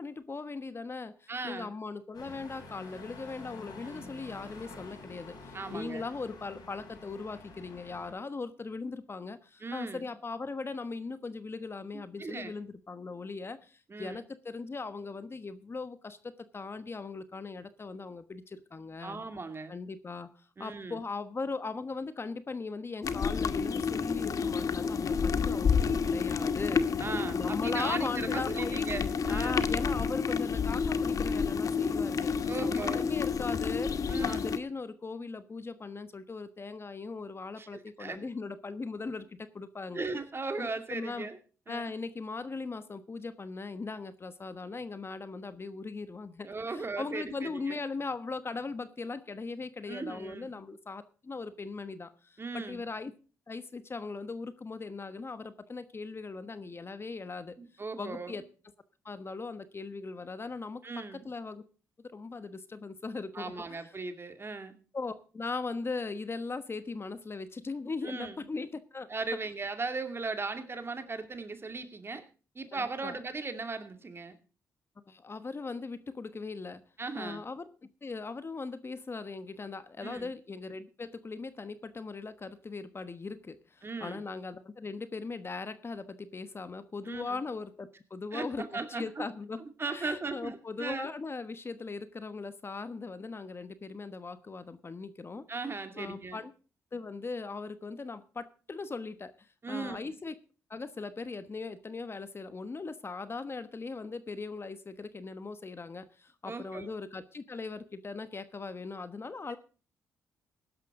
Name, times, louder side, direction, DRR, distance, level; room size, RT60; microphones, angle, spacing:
voice 1, 0.0-19.2 19.7-20.3 20.6-26.8 27.3-28.9 29.3-40.0 40.6-41.3 41.7-53.1 53.5-57.6 58.0-58.4 59.0-61.6 62.0-63.8 64.9-69.1 72.7-73.2 75.1-76.8 77.1-77.7 78.0-89.6 89.9-95.4 95.9-96.5 96.9-100.3 100.7-109.6, left 4 dB, 35° left, 12 dB, 1.2 m, -39 dB
voice 2, 1.3-1.7 3.8-4.1 5.5-6.0 9.6-10.1 11.9-12.5 13.9-14.2 19.0-19.7 20.6-21.0 27.0-29.6 32.4-33.0 34.1-34.5 37.6-38.2 39.9-41.4 41.7-41.9 46.5-47.8 49.9-50.5 52.4-52.8 57.6-58.4 60.8-61.3 63.3-64.7 68.0-68.5 69.1-72.2 72.5-74.4 77.0-77.4 80.0-80.3 83.8-84.2 87.1-87.4 88.3-89.2 89.8-91.1 95.5-96.4 99.6-100.0 106.4-106.9, right 3 dB, 35° right, 7 dB, 2.5 m, -38 dB
sound 1, 2.1-8.1, left 3 dB, 70° left, 6.7 m, -48 dB
sound 2, 23.0-34.6, left 6 dB, 55° left, 1.1 m, -30 dB
16.0 x 11.5 x 3.7 m, 0.37 s
supercardioid pair, 55°, 7 cm